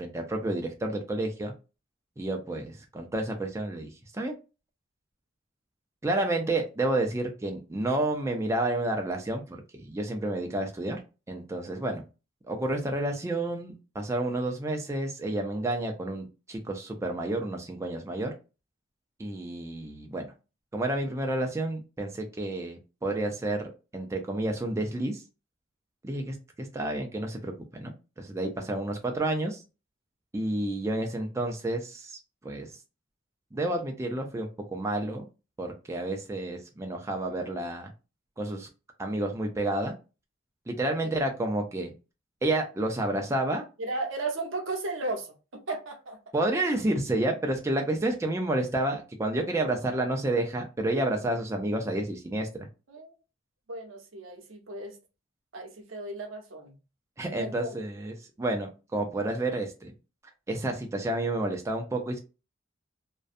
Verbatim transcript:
frente al propio director del colegio. Y yo pues con toda esa presión le dije, ¿está bien? Claramente debo decir que no me miraba en una relación porque yo siempre me dedicaba a estudiar. Entonces, bueno, ocurrió esta relación, pasaron unos dos meses, ella me engaña con un chico súper mayor, unos cinco años mayor. Y bueno, como era mi primera relación, pensé que podría ser, entre comillas, un desliz. Dije que, que estaba bien, que no se preocupe, ¿no? Entonces de ahí pasaron unos cuatro años y yo en ese entonces, pues, debo admitirlo, fui un poco malo porque a veces me enojaba verla con sus amigos muy pegada. Literalmente era como que ella los abrazaba. Era, eras un poco celoso. Podría decirse ya, pero es que la cuestión es que a mí me molestaba que cuando yo quería abrazarla no se deja, pero ella abrazaba a sus amigos a diestra y siniestra. Bueno, sí, ahí sí puedes, ahí sí te doy la razón. Entonces, bueno, como podrás ver, este, esa situación a mí me molestaba un poco y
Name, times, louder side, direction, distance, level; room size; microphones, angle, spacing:
voice 1, 0.0-1.5 2.2-4.3 6.0-11.0 11.3-12.0 12.5-18.3 19.2-20.3 20.7-25.2 26.0-29.6 30.3-32.7 33.5-35.3 35.6-37.9 38.4-38.7 39.0-39.9 40.7-41.9 42.4-43.6 46.3-52.7 57.2-59.9 60.5-62.2, right 1 dB, 15° right, 0.3 m, -30 dB
voice 2, 43.8-46.2 52.9-53.1 53.7-55.0 55.5-56.8 57.3-57.8, right 2 dB, 75° right, 0.7 m, -35 dB
2.5 x 2.1 x 2.4 m
head